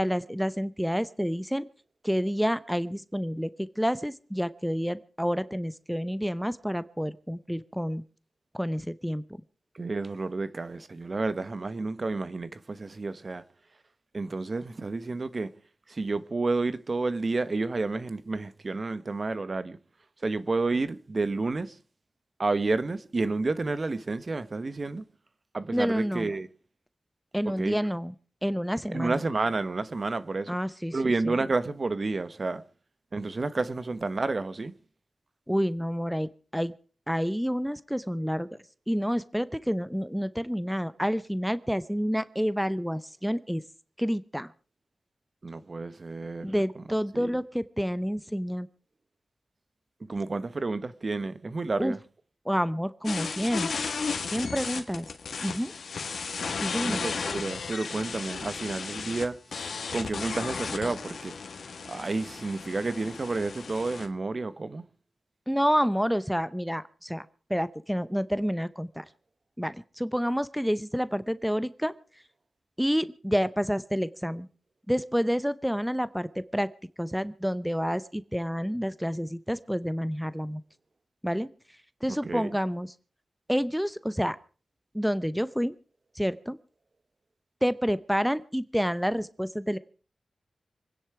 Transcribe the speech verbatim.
Las, las entidades te dicen qué día hay disponible, qué clases y a qué día ahora tenés que venir y demás para poder cumplir con, con ese tiempo. Qué dolor de cabeza. Yo la verdad jamás y nunca me imaginé que fuese así. O sea, entonces me estás diciendo que si yo puedo ir todo el día, ellos allá me, gen- me gestionan el tema del horario. O sea, yo puedo ir de lunes a viernes y en un día tener la licencia, me estás diciendo, a No, pesar no, de no. que, En ok, un día no, en una en una semana. semana, en una semana por eso, Ah, sí, pero sí, viendo una sí. clase por día, o sea, entonces las clases no son tan largas, ¿o sí? Uy, no, amor, hay, hay, hay unas que son largas. Y no, espérate que no, no, no he terminado. Al final te hacen una evaluación escrita No puede ser, de como todo así? lo que te han enseñado. ¿Como cuántas preguntas tiene? Es muy Uf, larga. oh, amor, como cien cien preguntas. Ujú, sí, Qué señor. locura. Pero cuéntame, al final del día, ¿con qué puntaje se prueba? Porque, ay, significa que tienes que aprenderte todo de memoria o cómo. No, amor, o sea, mira, o sea, espérate, que no, no terminé de contar. Vale, supongamos que ya hiciste la parte teórica y ya pasaste el examen. Después de eso te van a la parte práctica, o sea, donde vas y te dan las clasecitas, pues, de manejar la moto, ¿vale? Entonces, Ok, supongamos, ellos, o sea, donde yo fui, ¿cierto? Te preparan y te dan las respuestas del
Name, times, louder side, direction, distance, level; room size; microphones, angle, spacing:
voice 1, 0.0-1.7 2.0-3.5 3.8-8.0 8.5-9.2 25.7-26.3 27.3-28.1 28.4-29.2 30.5-31.0 31.2-31.4 35.5-36.7 37.1-38.6 38.9-43.6 44.0-44.5 46.4-48.7 51.8-51.9 52.4-53.7 54.2-55.1 55.4-55.7 56.6-57.0 65.5-67.2 67.5-69.0 69.6-71.9 72.8-74.5 74.9-76.7 77.0-80.6 81.2-81.5 82.0-82.9 83.5-84.4 84.9-85.7 86.1-86.6 87.6-89.8, equal, ahead, 0.8 m, -29 dB
voice 2, 9.7-13.4 14.1-15.5 15.9-19.8 20.2-21.7 22.4-25.0 25.5-26.5 27.4-27.8 28.9-30.6 30.9-32.6 33.1-34.7 45.4-46.8 47.1-47.3 50.1-52.0 56.7-59.3 59.9-61.3 61.8-64.8 82.2-82.5, right 3 dB, 50° right, 1.1 m, -30 dB
sound 1, 53.0-64.1, left 5 dB, 80° left, 1.8 m, -34 dB
26.0 x 10.0 x 4.8 m
cardioid pair, 55°, 0 cm